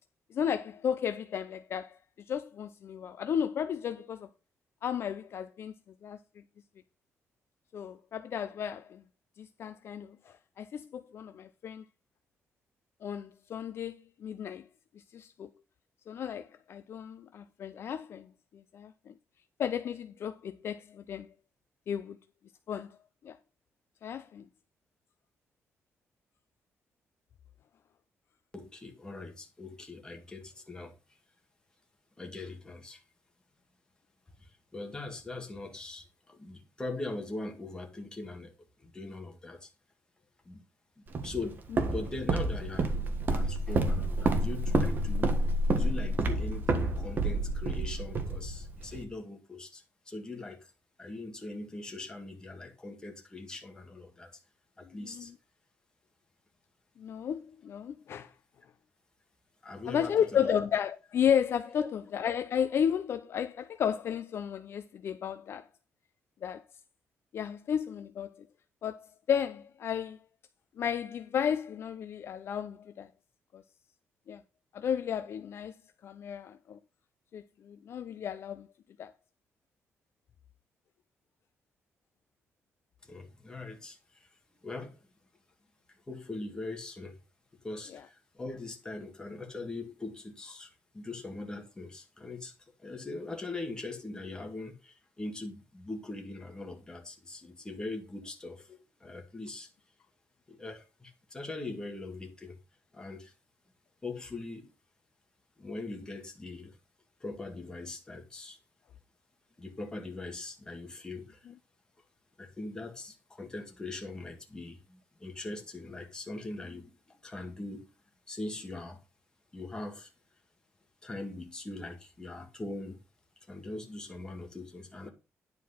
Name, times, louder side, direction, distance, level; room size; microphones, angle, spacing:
voice 1, 0.3-2.0 2.3-4.3 4.8-5.7 6.0-6.2 7.7-9.0 9.4-11.8 13.0-14.7 15.1-15.5 16.1-19.1 19.6-21.3 21.9-22.2 22.7-23.0 23.2-23.4 24.0-24.5 54.8-55.3 57.0-58.3 59.9-65.6 66.4-66.6 67.3-68.5 68.8-70.2 70.8-73.1 73.5-73.6 74.3-74.4 74.7-75.7 76.0-76.8 77.3-78.7 79.0-79.1 87.9-88.0, left 8 dB, 55° left, 0.6 m, -33 dB
voice 2, 28.5-31.0 32.2-33.0 34.4-38.5 38.8-39.7 40.5-40.6 41.0-42.9 43.3-45.4 45.7-50.7 51.0-54.3 54.8-55.3 59.6-60.6 61.8-61.9 83.0-84.3 84.6-85.0 86.1-87.2 87.6-92.5 92.8-99.7 100.5-102.6 102.9-103.3 104.0-104.7 105.6-106.8 107.2-108.6 109.6-111.4 112.4-117.9 118.3-119.0 119.5-120.1 121.0-123.0 123.5-125.1, left 2 dB, 15° left, 1.9 m, -41 dB
Walk footsteps, 41.1-49.0, right 2 dB, 40° right, 1.4 m, -29 dB
10.5 x 4.6 x 5.6 m
cardioid pair, 160°, 5 cm